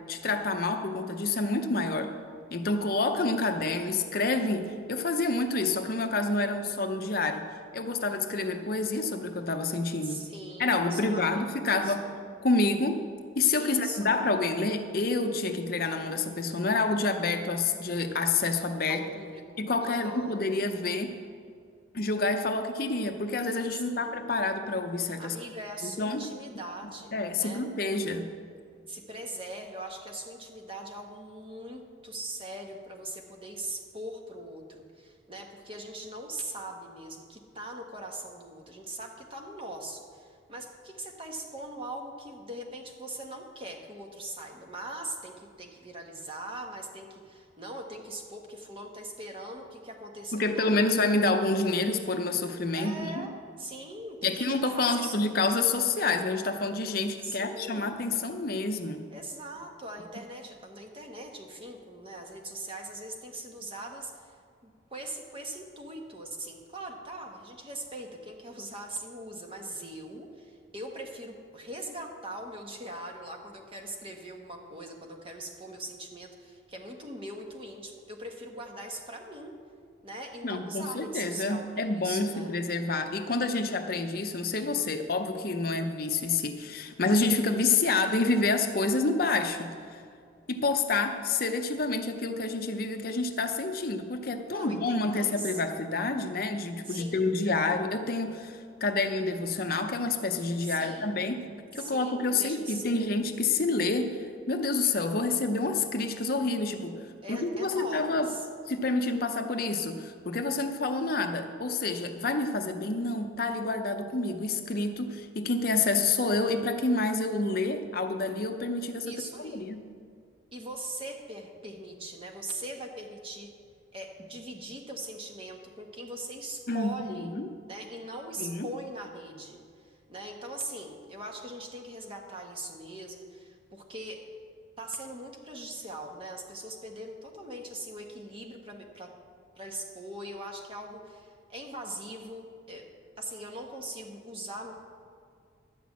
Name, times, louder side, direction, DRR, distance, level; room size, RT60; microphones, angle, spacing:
voice 1, 0.1-2.1 2.5-7.4 7.7-10.2 10.6-12.0 12.4-13.0 13.3-19.0 19.6-21.2 21.9-25.3 25.8-26.3 27.1-28.3 50.3-53.3 54.2-59.0 80.4-90.0 90.5-101.4 101.7-107.0 107.3-108.3 108.7-119.8 126.7-126.9 127.2-127.5 128.4-128.7, left 3 dB, 50° left, 6 dB, 0.7 m, -28 dB
voice 2, 10.0-12.1 13.6-14.2 18.9-19.4 19.8-20.4 23.7-24.3 25.2-27.7 28.9-50.8 52.7-55.2 57.2-57.9 59.1-64.4 64.6-79.5 80.0-82.5 94.5-95.6 96.8-97.4 100.6-101.1 101.8-103.0 107.2-108.5 119.0-119.6 120.5-123.5 123.9-127.3 127.7-134.2 134.8-139.1 139.6-142.8 143.2-144.7, right 1 dB, 30° right, 2 dB, 1.2 m, -41 dB
11.5 x 6.0 x 8.4 m, 2.3 s
head